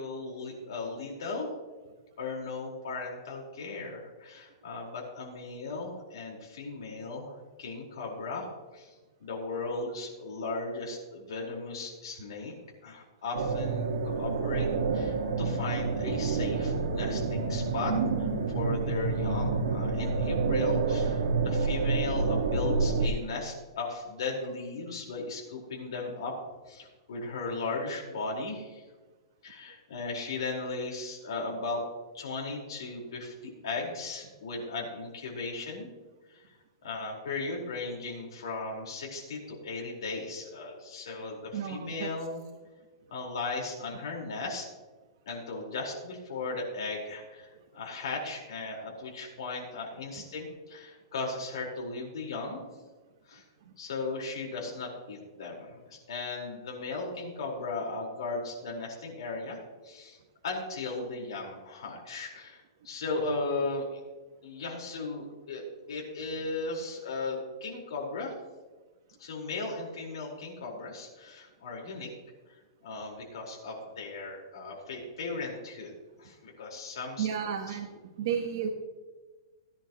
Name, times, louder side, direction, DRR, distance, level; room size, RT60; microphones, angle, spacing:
voice 1, 0.0-1.5 2.2-8.5 8.7-8.9 9.2-12.5 12.8-26.3 26.6-28.8 29.4-31.8 32.1-33.3 33.6-35.9 36.3-36.4 36.8-42.4 43.1-44.7 45.3-52.6 53.3-53.4 53.8-60.2 60.4-64.0 64.4-65.6 65.9-68.4 69.2-72.1 72.8-75.9 76.2-77.3 77.7-77.8, left 3 dB, 75° left, -2 dB, 4.6 m, -36 dB
sound 1, 13.3-23.1, right 4 dB, 75° right, 1.9 m, -28 dB
voice 2, 41.5-42.1 53.6-53.7 77.2-77.9 78.2-78.7, right 8 dB, 50° right, 5 dB, 1.2 m, -32 dB
18.0 x 10.5 x 3.1 m, 1.3 s
hypercardioid pair, 165°, 3 cm